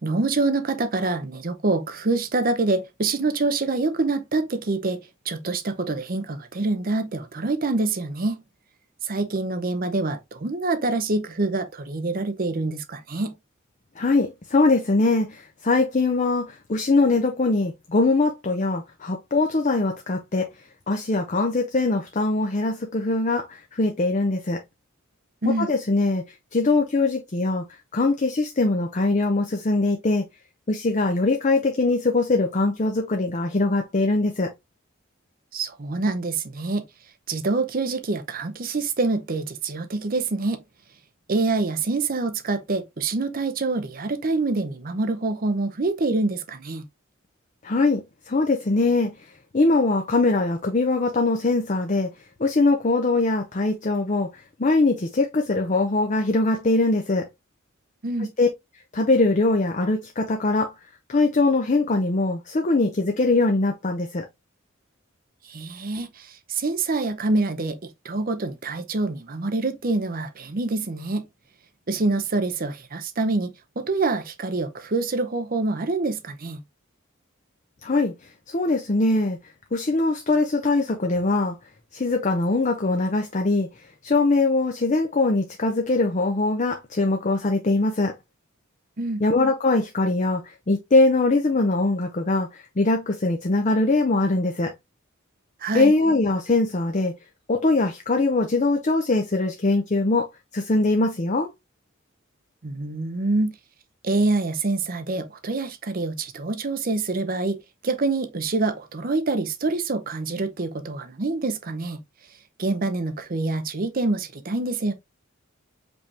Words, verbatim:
農場の方から寝床を工夫しただけで牛の調子が良くなったって聞いて、ちょっとしたことで変化が出るんだって驚いたんですよね。最近の現場ではどんな新しい工夫が取り入れられているんですかね。はい、そうですね。最近は牛の寝床にゴムマットや発泡素材を使って足や関節への負担を減らす工夫が増えているんです。またうん、ですね、自動給餌器や換気システムの改良も進んでいて、牛がより快適に過ごせる環境づくりが広がっているんです。そうなんですね。自動給餌器や換気システムって実用的ですね。エーアイ やセンサーを使って牛の体調をリアルタイムで見守る方法も増えているんですかね。はい、そうですね。今はカメラや首輪型のセンサーで牛の行動や体調を毎日チェックする方法が広がっているんです。うん、そして食べる量や歩き方から体調の変化にもすぐに気づけるようになったんです。へえ、センサーやカメラで一頭ごとに体調を見守れるっていうのは便利ですね。牛のストレスを減らすために音や光を工夫する方法もあるんですかね。はい、そうですね。牛のストレス対策では静かな音楽を流したり、照明を自然光に近づける方法が注目をされています。うん、柔らかい光や一定のリズムの音楽がリラックスにつながる例もあるんです。はい。エーアイ やセンサーで音や光を自動調整する研究も進んでいますよ。うーん。エーアイ やセンサーで音や光を自動調整する場合、逆に牛が驚いたりストレスを感じるっていうことはないんですかね。現場での工夫や注意点も知りたいんですよ。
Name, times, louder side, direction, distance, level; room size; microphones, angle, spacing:
voice 1, 0.0-8.4 9.0-13.4 25.4-25.7 35.5-36.8 37.3-40.6 41.3-46.8 58.0-58.3 65.5-67.8 68.0-71.3 71.9-76.6 89.0-89.2 95.6-95.9 102.6-103.5 104.0-107.6 107.8-112.0 112.6-114.9, right 3 dB, 45° right, 0.7 m, -26 dB
voice 2, 14.0-20.5 20.9-24.6 25.6-26.2 26.5-27.6 27.9-30.2 30.7-34.5 47.6-48.0 48.3-49.1 49.5-52.1 52.4-57.2 58.4-58.5 58.9-60.7 61.1-64.2 77.8-78.1 78.5-79.4 79.7-81.6 81.9-83.7 84.0-88.1 89.2-94.7 95.7-97.1 97.5-100.3 100.5-101.5, left 2 dB, 35° left, 0.6 m, -22 dB
5.2 x 3.4 x 2.8 m
head